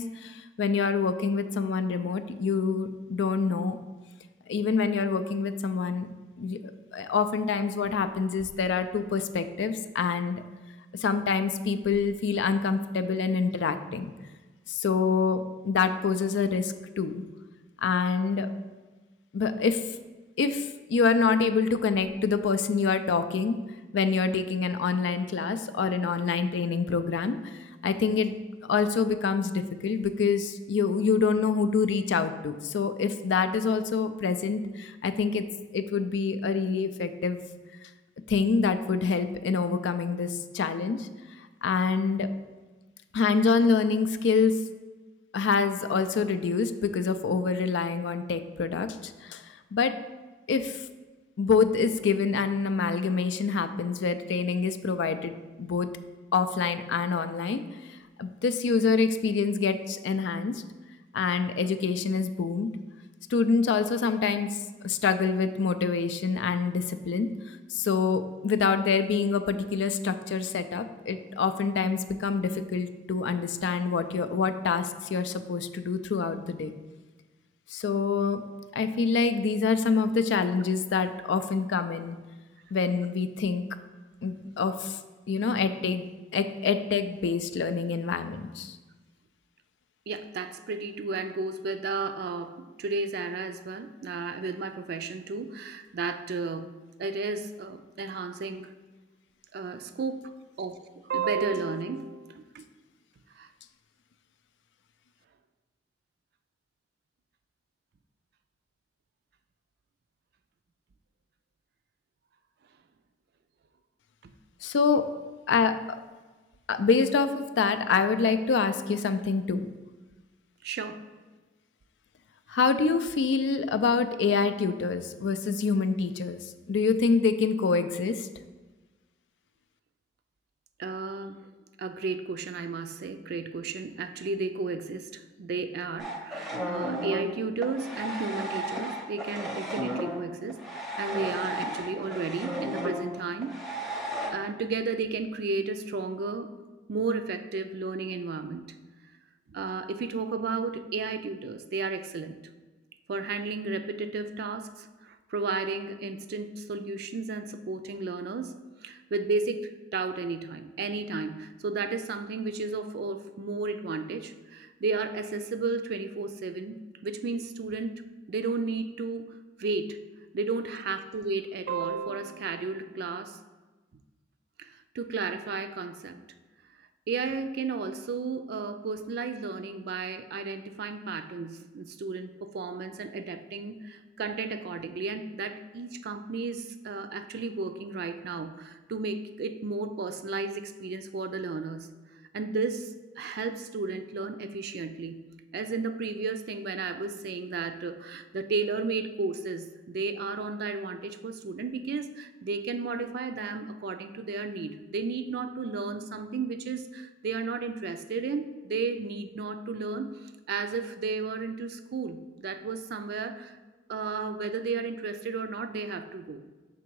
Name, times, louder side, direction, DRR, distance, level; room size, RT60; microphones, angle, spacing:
voice 1, 0.0-3.8 4.5-6.1 6.4-10.4 11.0-14.1 14.7-17.2 17.8-18.5 19.3-19.8 20.4-23.6 23.9-35.4 35.7-37.4 38.3-41.1 41.6-42.3 43.1-44.6 45.3-49.4 49.7-49.9 50.5-50.8 51.4-55.3 55.6-55.9 56.3-57.6 58.2-60.5 61.1-62.7 63.3-64.6 64.8-67.3 67.7-76.7 77.7-78.4 78.7-82.2 82.7-83.6 84.2-85.0 85.3-88.8 114.6-115.1 115.5-115.8 116.7-119.7 122.5-126.4 126.7-128.3, left 5 dB, 85° left, 11 dB, 0.4 m, -26 dB
voice 2, 90.1-96.7 97.0-98.7 99.5-102.6 103.4-103.5 114.2-114.3 120.6-121.0 130.8-131.4 131.8-140.6 141.0-143.5 144.3-146.5 146.9-148.6 149.5-152.4 153.1-158.5 158.8-166.8 167.0-168.0 168.3-169.3 169.6-170.0 170.3-173.4 174.6-176.2 177.1-191.9 192.3-195.2 195.5-213.6 213.9-216.4, right 4 dB, 60° right, 10 dB, 0.4 m, -33 dB
sound 1, 136.0-144.3, equal, ahead, 0.6 m, -34 dB
6.0 x 3.6 x 4.6 m, 1.2 s
head